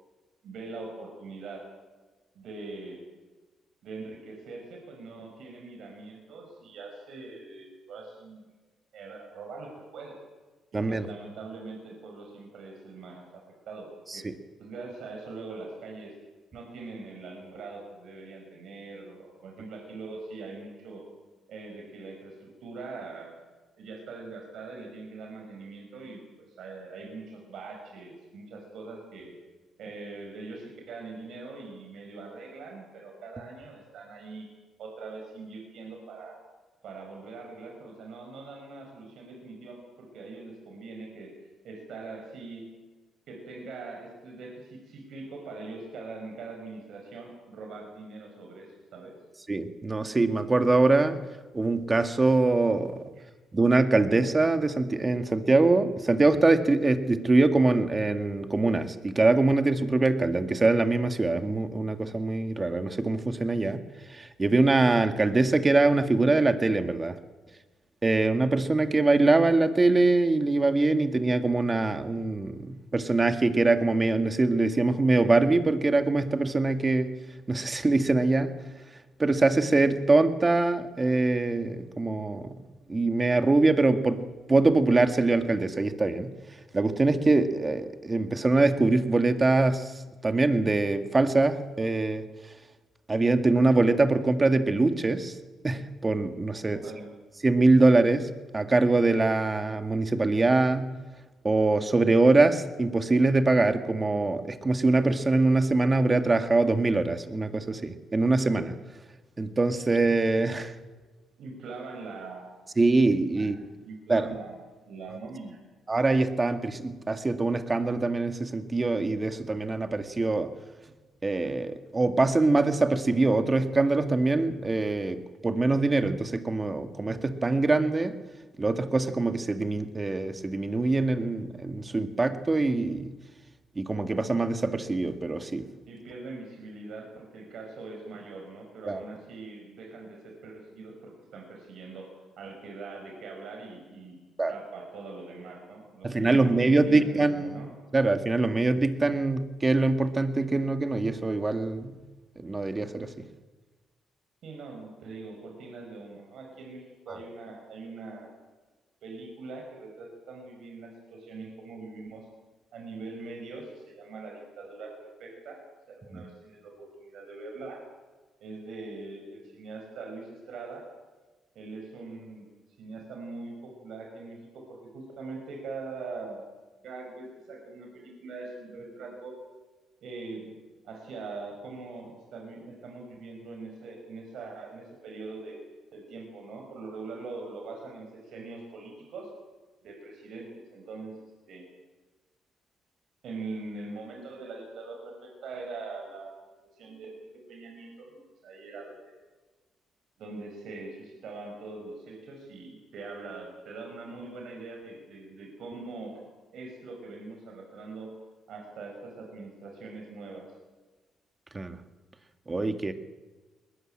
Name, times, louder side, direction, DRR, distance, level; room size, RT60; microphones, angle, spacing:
voice 1, 0.4-1.6 2.4-3.0 3.8-8.4 8.9-10.2 10.9-13.9 14.1-14.3 14.6-16.1 16.5-21.0 21.5-23.3 23.8-29.4 29.8-34.5 34.8-36.4 36.8-42.6 43.3-49.1 53.1-53.3 96.6-97.1 111.4-112.5 113.3-113.5 113.9-115.6 135.9-142.1 142.4-144.2 144.5-147.7 154.4-158.3 159.0-162.3 162.7-165.6 165.9-167.8 168.4-170.9 171.6-172.5 172.8-176.4 176.8-179.3 180.0-180.6 180.8-185.6 185.9-189.3 189.8-191.2 191.5-191.7 193.2-196.3 196.7-197.1 197.5-199.1 200.2-206.2 206.5-208.1 208.5-210.5, right 3 dB, 70° right, 1 dB, 5.2 m, -42 dB
voice 2, 10.7-11.1 49.5-51.2 51.5-53.0 53.5-63.8 64.1-67.2 68.0-77.1 77.5-78.6 79.2-82.5 82.9-84.2 84.5-86.3 86.7-89.9 90.2-92.2 93.1-95.3 95.6-96.8 97.4-100.9 101.4-108.7 109.4-110.7 112.8-113.6 114.1-114.3 115.9-120.5 121.2-128.2 128.6-133.1 133.8-135.7 138.9-139.0 144.4-144.5 146.0-147.5 147.9-152.0 152.4-153.1 166.1-166.2 211.5-211.8 212.5-212.9, right 3 dB, 25° right, 8 dB, 2.0 m, -23 dB
21.0 x 20.5 x 9.0 m, 1.3 s
cardioid pair, 90°, 0 cm